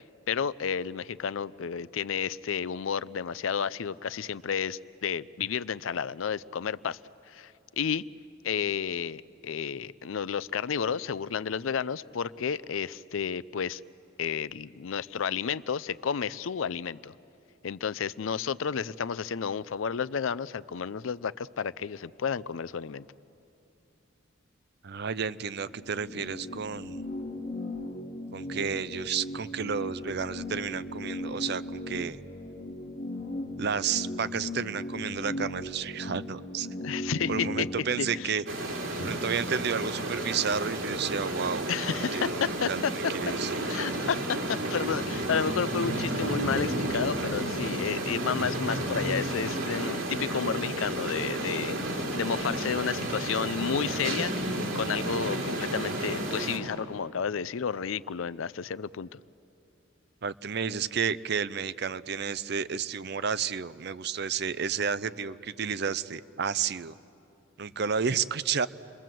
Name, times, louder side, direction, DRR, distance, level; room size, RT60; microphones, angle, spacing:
voice 1, 0.3-7.0 7.3-8.0 8.4-13.8 14.2-17.1 17.6-23.1 36.8-37.7 38.0-38.3 41.7-42.9 43.7-54.3 54.8-59.2, left 6 dB, 80° left, 18 dB, 0.5 m, -31 dB
voice 2, 24.8-27.0 28.3-32.2 33.6-36.7 37.3-38.4 39.0-43.6 60.2-66.9 67.6-68.7, right 6 dB, 55° right, 16 dB, 0.6 m, -31 dB
sound 1, 25.7-38.2, left 1 dB, 40° left, 1.4 m, -37 dB
sound 2, 38.5-56.6, right 1 dB, 70° right, 3.6 m, -32 dB
29.5 x 22.0 x 7.7 m, 2.8 s
head